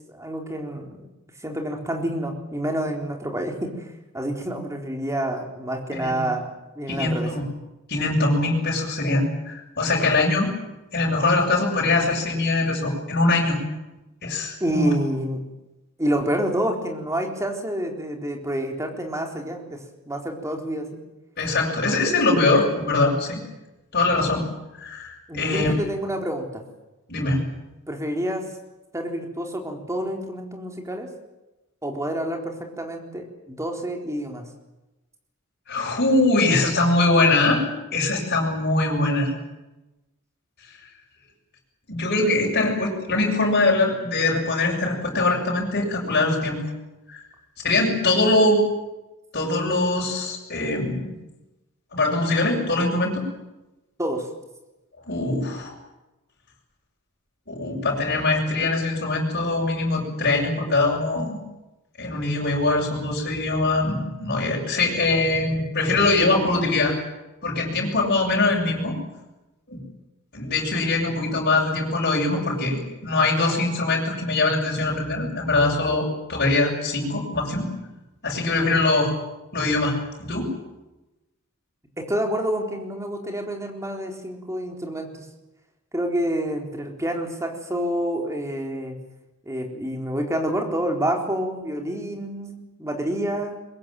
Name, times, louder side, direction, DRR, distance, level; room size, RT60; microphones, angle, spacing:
voice 1, 0.1-1.0 1.4-3.9 4.1-6.5 6.8-7.4 14.6-15.4 16.0-19.8 20.1-20.9 25.3-26.6 27.9-28.5 28.9-31.1 31.8-34.4 54.0-54.3 82.0-85.1 85.9-89.0 89.5-93.7, right 1 dB, 15° right, 2 dB, 4.1 m, -28 dB
voice 2, 6.9-7.5 7.9-10.5 10.9-13.6 14.2-14.9 21.4-23.4 23.9-24.4 24.8-25.7 27.1-27.4 35.7-37.6 37.9-39.3 41.9-46.6 47.1-47.2 47.6-48.6 49.3-51.0 51.9-53.2 55.1-55.7 57.5-61.4 62.0-66.9 67.4-69.0 69.7-69.8 70.3-77.7 78.2-79.1 79.5-79.9 80.2-80.5, left 2 dB, 50° left, -4 dB, 7.2 m, -22 dB
23.0 x 21.0 x 9.1 m, 1.0 s
head